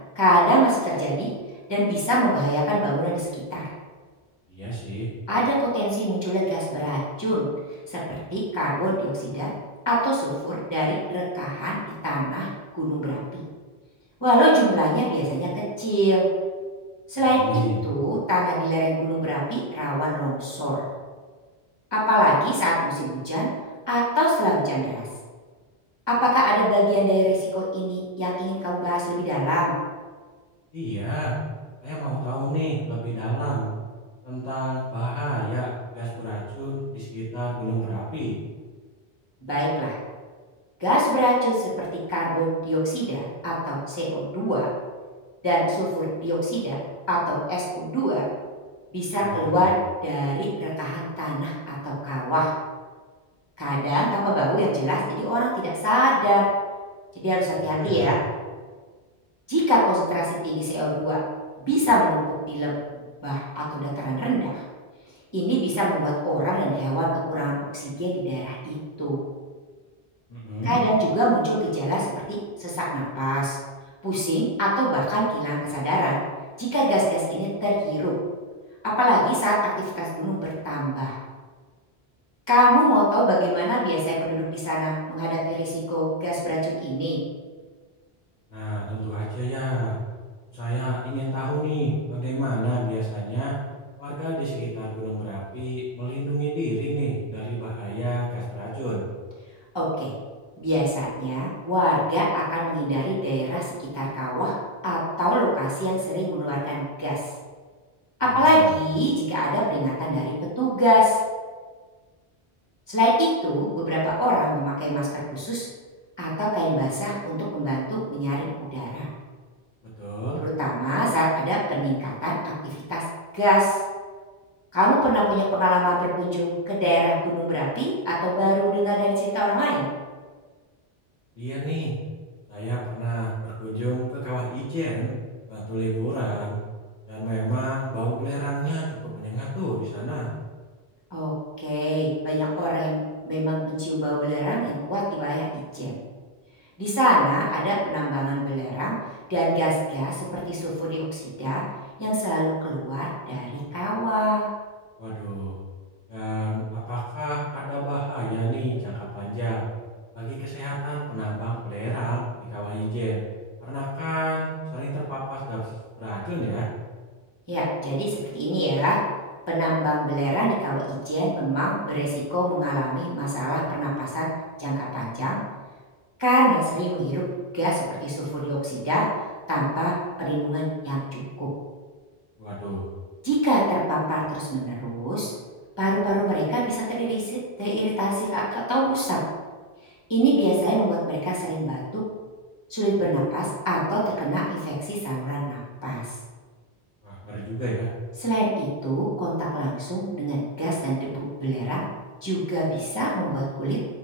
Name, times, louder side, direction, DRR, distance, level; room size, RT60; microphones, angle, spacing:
voice 1, 0.1-1.3 1.7-3.7 5.3-7.5 7.9-9.5 9.8-12.5 12.7-13.4 14.2-16.2 17.1-20.8 21.9-23.5 23.9-25.1 26.1-29.7 39.4-40.0 40.8-44.7 45.4-46.8 47.1-48.2 48.9-49.7 50.0-52.5 53.6-56.5 57.1-58.2 59.5-61.2 61.6-64.6 65.3-69.2 70.6-73.6 74.0-76.2 76.6-78.1 78.8-81.2 82.5-87.2 99.7-100.1 100.6-103.6 103.9-104.5 104.8-107.2 108.2-111.2 112.9-115.7 116.2-119.1 120.4-122.3 122.6-123.0 123.3-123.8 124.7-129.9 141.1-145.5 145.7-146.0 146.8-149.0 149.3-151.6 152.0-154.5 167.5-169.0 169.5-174.3 174.6-175.4 176.2-177.2 177.5-179.0 179.5-181.5 183.2-185.3 185.8-189.2 190.1-192.0 192.7-196.1 198.2-201.8 202.2-203.8, equal, 25° left, -5 dB, 1.3 m, -24 dB
voice 2, 4.5-5.1 17.3-17.8 30.7-31.4 31.8-33.7 34.2-38.4 49.2-49.7 57.6-58.1 70.3-70.8 88.5-90.0 90.5-93.6 94.0-99.1 108.2-108.7 120.0-120.4 131.3-131.9 132.5-135.1 135.5-136.6 137.1-140.3 155.0-155.6 156.1-159.6 160.1-163.2 163.6-166.7 182.4-182.9 197.0-197.9, right 1 dB, 45° left, -8 dB, 1.1 m, -29 dB
3.6 x 2.7 x 4.4 m, 1.4 s
omnidirectional pair, 1.1 m